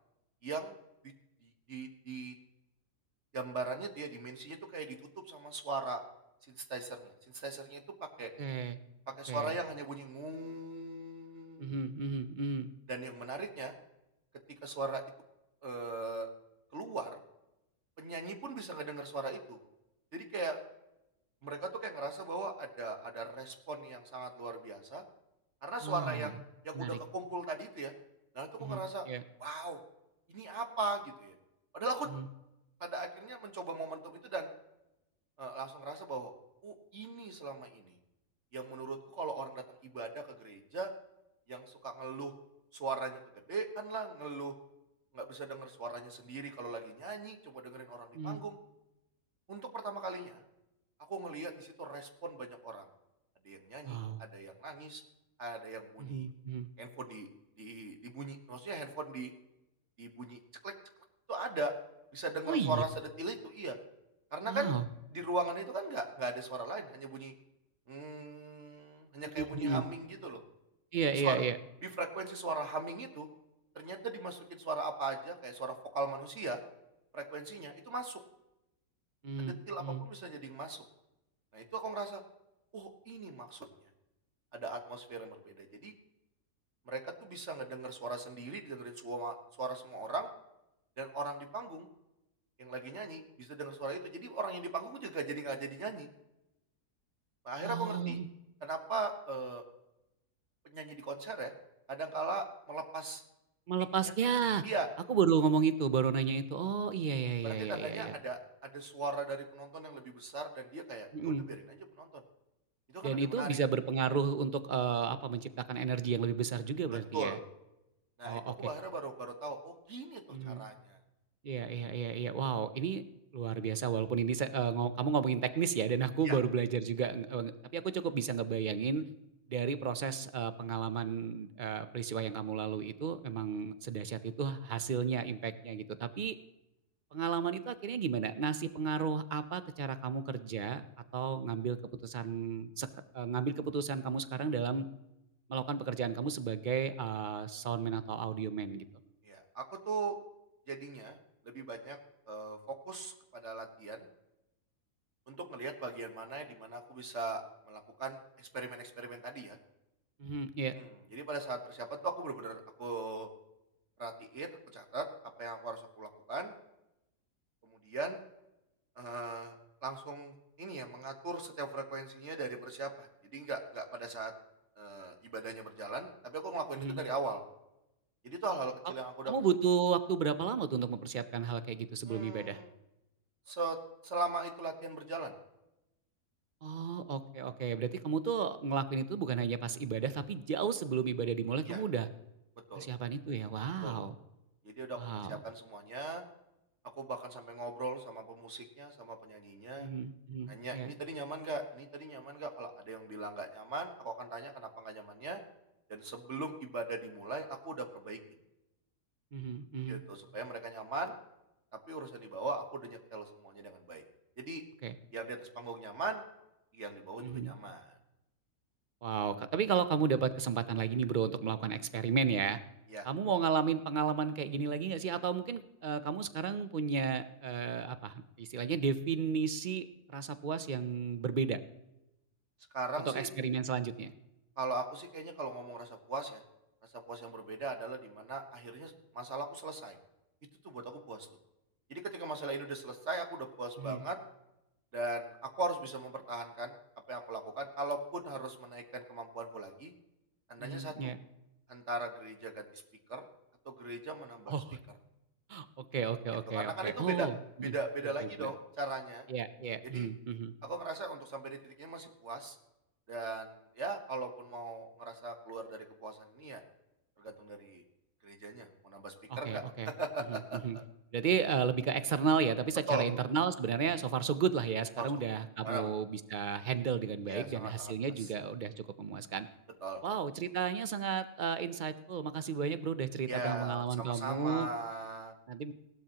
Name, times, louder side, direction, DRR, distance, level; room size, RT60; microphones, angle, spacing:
voice 1, 0.4-0.7 1.7-2.3 3.3-5.0 5.2-6.0 6.5-7.8 8.2-8.3 9.2-11.8 12.9-13.7 14.6-15.0 15.6-16.3 16.7-17.2 18.0-19.6 20.1-20.6 21.4-25.0 25.6-26.4 26.6-27.9 28.3-29.1 29.4-29.8 30.3-31.3 31.7-32.1 32.8-34.5 35.4-36.3 36.6-37.9 38.5-40.9 41.5-42.3 42.7-43.2 43.5-44.5 45.1-48.6 49.5-50.4 51.1-52.9 53.4-55.0 55.4-56.3 56.8-57.3 57.6-59.3 60.0-60.7 61.3-61.7 62.1-63.8 64.3-64.7 65.1-67.3 67.9-70.4 71.1-71.4 71.8-73.3 73.7-76.6 77.1-78.2 79.4-80.8 81.5-82.2 82.7-83.6 84.5-85.9 86.9-90.3 91.0-91.9 92.6-96.1 97.4-98.2 98.6-99.6 100.7-101.5 101.9-103.2 104.0-104.1 104.6-104.9 107.4-111.6 112.0-112.2 112.9-113.6 116.9-117.4 118.2-121.0 126.2-126.4 149.2-150.2 150.7-151.2 151.4-152.0 152.3-154.1 155.3-159.6 160.8-163.3 164.0-165.1 165.4-166.5 167.7-168.2 169.0-169.6 169.8-174.3 174.8-177.4 178.2-179.3 182.1-182.7 183.5-183.8 184.0-185.4 191.7-191.8 192.7-192.9 193.8-194.0 194.6-195.0 195.3-196.2 197.0-199.9 200.5-205.4 205.9-208.2 209.9-211.1 211.9-214.0 214.4-214.6 215.1-216.2 216.7-217.9 222.9-223.1 232.7-233.3 234.6-236.4 237.1-240.0 240.6-241.3 241.9-244.2 244.9-246.7 247.1-249.9 250.5-251.1 251.7-252.8 253.1-253.2 253.6-254.5 256.5-257.3 257.6-259.3 259.9-260.1 260.6-262.6 263.1-266.6 267.2-267.8 268.2-270.8 272.9-273.0 275.0-275.1 275.6-275.9 277.3-277.9 278.2-278.3 279.8-280.0 283.3-285.3, right 3 dB, 50° right, 6 dB, 1.4 m, -39 dB
voice 2, 8.4-8.8 9.3-9.5 11.6-12.7 25.8-26.3 26.7-27.0 28.6-29.2 32.1-32.2 48.1-48.4 53.8-54.2 56.0-56.7 62.5-62.8 64.5-64.8 69.4-69.8 70.9-71.6 79.2-80.1 97.6-98.3 103.7-104.6 105.1-108.1 111.1-111.5 113.0-117.4 118.2-118.6 120.3-120.7 121.4-123.0 123.3-129.0 129.5-136.3 137.1-140.8 141.1-141.8 142.0-142.9 143.1-144.9 145.5-148.8 160.2-160.8 176.8-177.0 179.3-182.6 186.6-192.1 192.8-194.2 195.0-195.4 199.8-200.9 209.3-210.0 214.8-215.0 217.2-217.5 219.0-222.6 223.0-231.6 233.0-234.1 243.8-244.0 250.6-251.2 254.5-254.8 255.5-257.3 257.6-257.7 258.4-258.5 259.3-260.5 269.3-269.9 270.3-270.8 271.1-279.5 280.0-284.7 285.5-285.7, right 7 dB, 65° right, 13 dB, 0.4 m, -33 dB
17.0 x 12.0 x 2.9 m, 0.89 s
omnidirectional pair, 1.7 m